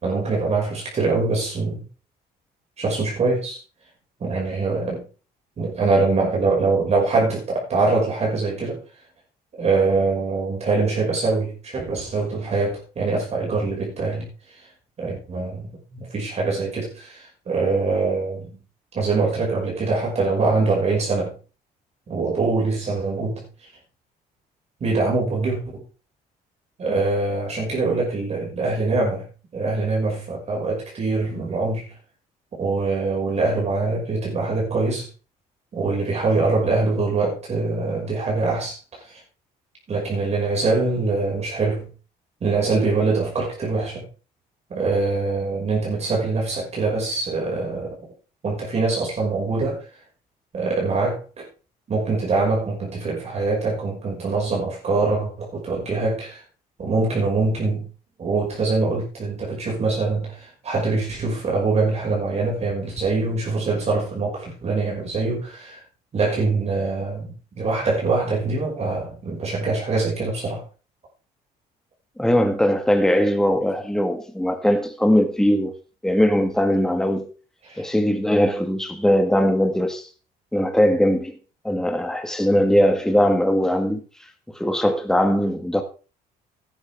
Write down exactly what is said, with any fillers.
فممكن يبقى معاه فلوس كتير قوي بس شخص مش كويس. يعني هي أنا لما لو لو لو حد تع- تعرض لحاجة زي كده، آه، متهيألي مش هيبقى سوي، مش هيبقى سوي طول حياته. يعني أدفع إيجار لبيت أهلي؟ يعني ما مفيش حاجة زي كده. آه، زي ما قلت لك قبل كده، حتى لو بقى عنده أربعين سنة وأبوه لسه موجود بيدعمه بوجهه. آه، عشان كده يقول لك ال- الأهل نعمة، الأهل نعمة في أوقات كتير من العمر. و- واللي أهله معاه بتبقى حاجة كويسة، واللي بيحاول يقرب لأهله طول الوقت آه، دي حاجة أحسن. لكن الانعزال آه، مش حلو. الانعزال بيولد أفكار كتير وحشة. آه، إن أنت متساب لنفسك كده بس، آه، وأنت في ناس أصلا موجودة آه، معاك، ممكن تدعمك، ممكن تفرق في حياتك، ممكن تنظم أفكارك وتوجهك. وممكن وممكن وأنت زي ما قلت، أنت بتشوف مثلا حد بيشوف أبوه بيعمل حاجة معينة فيعمل زيه، ويشوفه ازاي بيتصرف في الموقف الفلاني يعمل زيه. لكن آه، لوحدك لوحدك دي ما ب- ما بشجعش حاجة زي كده بصراحة. أيوة، أنت محتاج عزوة وأهل ومكان تطمن فيه ويعملهم الدعم المعنوي. يا سيدي، بداية الفلوس وبداية الدعم المادي بس. أنا محتاج جنبي، أنا أحس إن أنا ليا في دعم قوي عندي، وفي أسرة بتدعمني، وده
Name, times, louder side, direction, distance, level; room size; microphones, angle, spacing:
voice 1, 0.0-1.8 2.8-3.6 4.2-5.0 5.6-8.8 9.6-14.3 15.0-18.5 18.9-21.3 22.1-23.4 24.8-25.8 26.8-29.3 29.5-31.9 32.6-35.1 35.7-39.2 39.9-41.9 42.4-44.0 44.7-48.0 48.4-49.8 50.5-51.4 51.9-56.4 56.8-57.9 58.2-65.8 66.1-70.6 77.7-77.9, right 3 dB, 40° right, 5.9 m, -23 dB
voice 2, 72.2-75.7 76.0-77.3 77.8-80.1 80.5-81.3 81.6-84.0 84.5-85.8, equal, 5° left, 1.7 m, -20 dB
13.5 x 10.5 x 3.6 m
cardioid pair, 110°, 17 cm